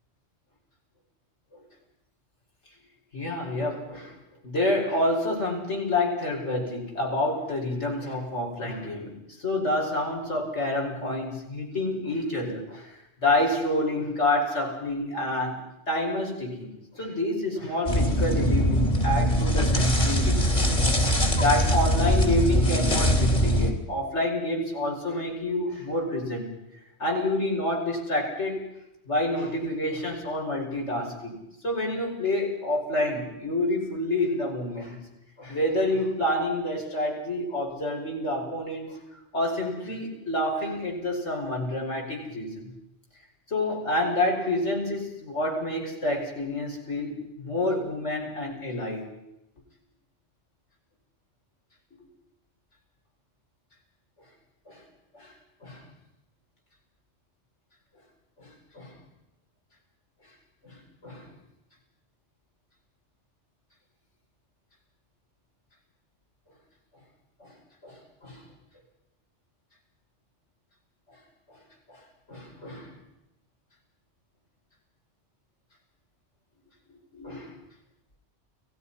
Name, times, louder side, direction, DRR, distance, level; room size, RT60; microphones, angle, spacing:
voice 1, 3.1-4.1 4.4-9.1 9.4-15.6 15.9-20.7 21.1-26.5 27.0-28.6 29.1-31.3 31.6-35.0 35.4-39.0 39.3-42.7 43.5-49.0 54.7-54.8 55.1-55.3 55.6-55.9 58.4-59.0 60.6-60.8 61.0-61.3 67.4-67.5 67.8-68.4 71.5-71.6 71.9-72.0 72.3-72.9 77.1-77.5, left 1 dB, 75° left, 0 dB, 6.2 m, -28 dB
sound 1, 17.9-23.7, equal, 40° left, 3.2 m, -22 dB
30.0 x 19.0 x 5.7 m, 0.85 s
omnidirectional pair, 1.2 m